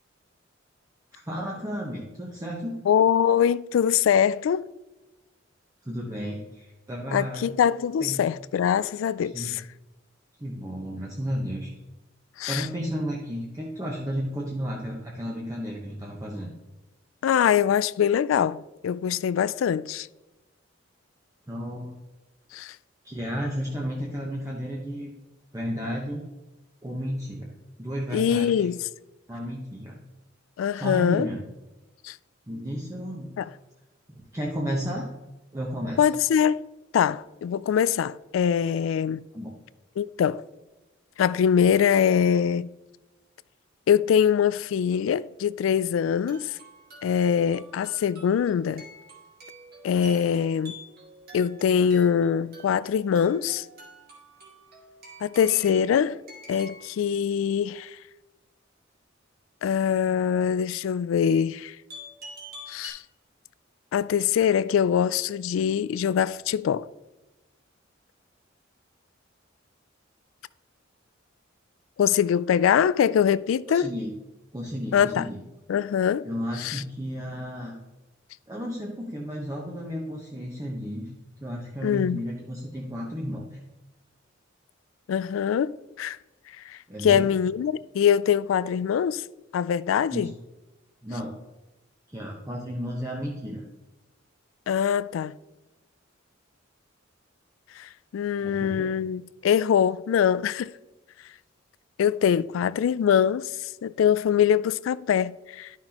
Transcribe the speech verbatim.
Fala, Cami, tudo certo? Oi, tudo certo? Tudo bem. Aqui Tava tá tudo pensando, certo, graças a que, Deus. que bom, graças a Deus. Tava pensando aqui, o que é que tu acha da gente continuar aquela, aquela brincadeira que a gente tava fazendo? Ah, eu acho bem legal. Eu gostei bastante. Então, que é justamente aquela brincadeira de verdade ou mentira. Duas verdades, Isso. uma mentira. Aí, Aham. menina, disso, Tá. quer começar? Eu começo. Pode ser. Tá, eu vou começar. É, Tá bom. Então, a primeira é: eu tenho uma filha de três anos. É, A segunda é: eu tenho quatro irmãos. A terceira é que, ah, deixa eu ver. A terceira é que eu gosto de jogar futebol. Conseguiu pegar? Quer que eu repita? Consegui, consegui, Ah, tá. consegui. Aham. Eu acho que a. Eu não sei porquê, mas algo na minha consciência diz que eu acho que a Hum. mentira é que você tem quatro irmãos. Aham. Que é Entendeu? menina e eu tenho quatro irmãos? A verdade? Isso. Não. Que a quatro irmãos é a mentira. Ah, tá. Adivinha? Hum, errou. Não. Eu tenho quatro irmãos. Eu tenho uma família buscar pé.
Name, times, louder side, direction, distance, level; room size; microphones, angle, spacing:
voice 1, 1.1-2.8 5.9-7.4 8.0-8.2 9.3-9.5 10.4-11.7 12.5-16.5 21.5-22.0 23.0-25.1 25.5-26.2 26.8-27.5 27.8-28.6 29.3-30.0 30.8-31.4 32.5-33.5 34.1-35.0 35.5-36.0 39.3-39.5 73.7-74.1 74.5-75.4 76.2-77.8 78.5-81.1 81.4-83.6 86.9-87.3 90.1-90.3 91.0-91.4 92.1-93.6 98.4-98.9, equal, 15° right, 0.9 m, -33 dB
voice 2, 2.9-4.7 7.1-9.6 12.4-12.7 17.2-20.1 22.5-22.8 28.1-28.8 30.6-31.3 32.0-32.2 33.4-33.5 36.0-36.6 36.9-39.2 40.0-40.4 41.2-42.7 43.9-46.6 47.0-48.8 49.8-50.7 51.3-53.7 55.2-56.2 56.5-58.0 59.6-61.8 62.7-63.0 63.9-66.9 72.0-73.9 74.9-75.3 75.7-76.3 76.6-76.8 81.8-82.2 85.1-86.2 86.6-89.2 89.5-90.3 94.7-95.3 97.8-100.7 102.0-105.7, left 8 dB, 85° left, 0.3 m, -23 dB
sound 1, 46.0-57.0 61.9-62.9, right 1 dB, 50° right, 2.1 m, -47 dB
11.5 x 5.9 x 2.9 m
head